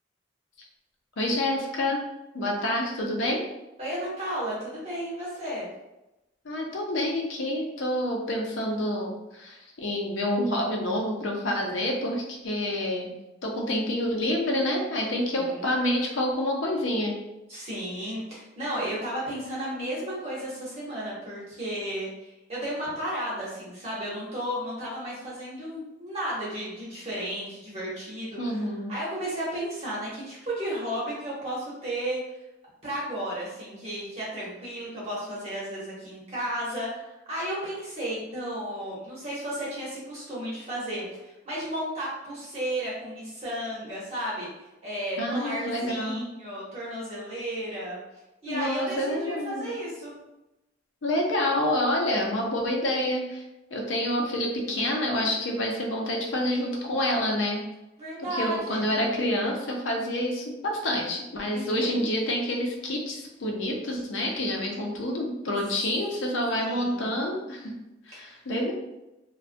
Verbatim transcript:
Oi, Jéssica. Boa tarde, tudo bem? Oi, Ana Paula, tudo bem e você? Ah, tô bem aqui. Tô pensando em ver um hobby novo para eu fazer, porque tô com um tempinho livre, né? Aí tem que ocupar Uhum. a mente com alguma coisinha. Sim. Não, eu tava pensando a mesma coisa essa semana, porque eu dei uma parada, assim, sabe? Eu não tô, não tava mais fazendo nada de, de diferente, divertido. Aí Uhum. eu comecei a pensar, né? Que tipo de hobby que eu posso ter pra agora, assim, que, que é tranquilo, que eu posso fazer às vezes aqui em casa. Aí eu pensei, no, não sei se você tinha esse costume de fazer, mas de montar pulseira com miçanga, sabe? É, Ah, legal. colarzinho, tornozeleira. E aí eu Nossa, é decidi fazer verdade. isso. Legal, olha, uma boa ideia. Eu tenho uma filha pequena, eu acho que vai ser bom até de fazer junto com ela, né? Porque eu, quando eu Verdade. era criança, eu fazia isso bastante. Mas hoje em Uhum. dia tem aqueles kits bonitos, né? Que já vem com tudo prontinho, você só vai Sim. montando. Legal.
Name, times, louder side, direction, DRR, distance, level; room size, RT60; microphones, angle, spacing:
voice 1, 1.2-2.0 2.3-3.4 6.4-13.1 13.4-17.2 28.4-28.9 45.2-46.2 48.5-49.7 51.0-53.4 53.7-57.6 58.2-67.7 68.1-68.7, left 1 dB, 85° left, 0 dB, 0.6 m, -28 dB
voice 2, 3.8-5.6 15.3-15.7 17.5-32.2 32.8-44.5 44.8-48.0 48.4-50.1 58.0-58.8 61.5-62.0 66.6-67.1 68.1-68.3, right 1 dB, 35° right, -8 dB, 0.9 m, -33 dB
2.3 x 2.2 x 2.5 m, 0.96 s
head